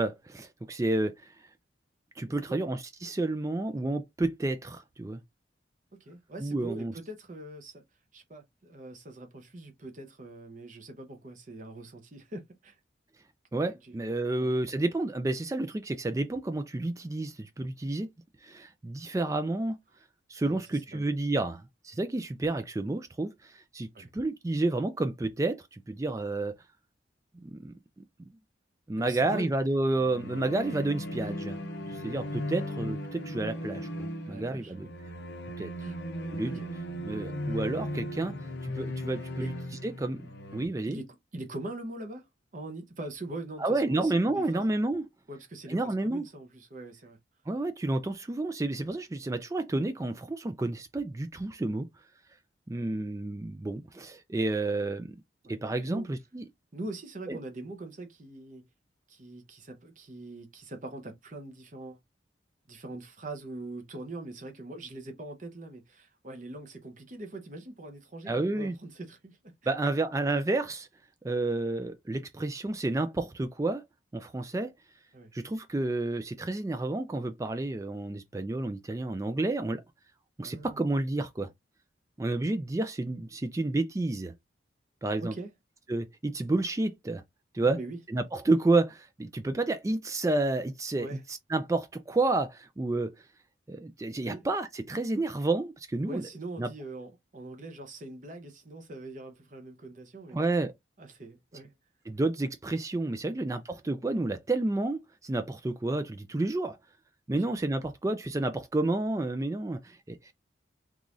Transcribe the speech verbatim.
Heu, donc c'est, heu, tu peux le traduire en «si seulement» ou en «peut-être», tu vois? OK, ouais, c'est Ou beau et en s peut-être, heu, ça je sais pas, heu, ça se rapproche plus du peut-être, heu, mais je sais pas pourquoi, c'est un ressenti. Ouais, mais Tu ouais. heu, ça dépend d ah beh, c'est ça le truc, c'est que ça dépend comment tu l'utilises. Tu peux l'utiliser d différemment selon Ouais, ce c'est que tu ça. veux dire. C'est ça qui est super avec ce mot, je trouve, c'est que tu Ouais. peux l'utiliser vraiment comme «peut-être», tu peux dire, heu, mmh, Et puis c'est «magari vrai vado magari vado in spiaggia», c'est-à-dire peut-être, heu, peut-être je vais à la plage, quoi. À la «Magari plage. vado», peut-être, au lieu OK. de heu, ou alors quelqu'un tu peux tu vas tu peux Et l'utiliser comme oui, il est vas-y? co il est commun le mot là-bas? En It enfin, ce ouais, non, de toute Ah ouais, façon, c'est des énormément, phrases énormément, ouais, parce que c'est des phrases communes énormément. ça en plus, ouais, ouais, c'est vrai. Ouais, ouais, tu l'entends souvent, c'est c'est pour ça que je me dis ça m'a toujours étonné qu'en France, on le connaisse pas du tout ce mot. Mmh, bon et hem et Ouais. par Nous exemple aussi nous aussi, c'est vrai qu'on et a des mots comme ça qui qui qui s'app qui qui s'apparentent à plein de différents différentes phrases ou tournures, mais c'est vrai que moi, je les ai pas en tête là, mais ouais, les langues, c'est compliqué des fois, tu imagines pour un étranger Ah oui, pour oui. apprendre ces trucs? Bah, inver à l'inverse, heu, l'expression «c'est n'importe quoi» en français, Ouais. je trouve que c'est très énervant quand on veut parler, heu, en espagnol, en italien, en anglais, on l on sait pas comment Ah! le dire, quoi. On est obligé de dire: «C'est une c'est une bêtise», par exemple, OK. heu, «It's bullshit», tu Ah vois? mais oui. C'est n'importe quoi, mais tu peux pas dire: «It's, heu, it's, heu, Ouais. it's n'importe quoi» ou heu heu, tu sais, il y a Et pas, c'est très énervant parce que nous, Ouais, on a sinon on dit, n'impo heu, en en anglais, genre: «C'est une blague» et sinon ça veut dire à peu près la même connotation, mais Ouais, ah c'est c'est ouais. et d'autres expressions, mais c'est vrai que le n'importe quoi, nous, on l'a tellement, c'est n'importe quoi, tu le dis tous les jours. Mais non, c'est n'importe quoi, tu fais ça n'importe comment, heu, mais non et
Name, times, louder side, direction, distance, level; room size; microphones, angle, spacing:
voice 1, 0.0-1.3 2.2-5.2 6.4-6.9 13.5-18.1 18.4-19.8 20.3-26.6 27.3-28.0 28.9-31.6 31.9-34.9 35.6-35.7 36.3-36.6 37.0-38.3 38.6-39.5 39.8-41.0 43.6-45.0 45.7-46.3 47.5-51.9 52.7-55.2 55.5-56.4 57.3-57.4 68.3-68.7 69.7-70.9 71.2-73.8 74.1-74.7 75.3-79.8 80.4-81.5 82.2-84.3 85.0-85.3 85.9-87.2 87.5-87.8 88.1-93.1 93.7-96.3 96.6-96.7 100.3-100.7 102.1-106.8 107.3-110.3, right 2 dB, 15° right, 0.3 m, -30 dB
voice 2, 6.0-7.8 8.1-12.8 13.8-13.9 14.4-14.5 20.4-21.1 23.9-24.1 29.0-29.5 34.2-34.7 35.8-36.0 36.4-36.7 39.4-39.5 40.9-42.3 42.5-44.7 45.3-47.2 52.7-52.9 55.4-55.6 55.8-56.1 56.7-58.6 59.1-62.0 62.7-69.4 75.1-75.3 80.4-80.9 85.2-85.5 87.6-88.0 91.0-91.2 94.2-94.5 96.1-100.4 101.0-101.7 103.0-103.4 107.3-107.4, right 2 dB, 40° right, 0.8 m, -42 dB
sound 1, 29.7-40.7, left 1 dB, 65° left, 0.6 m, -37 dB
3.7 x 3.0 x 2.5 m
head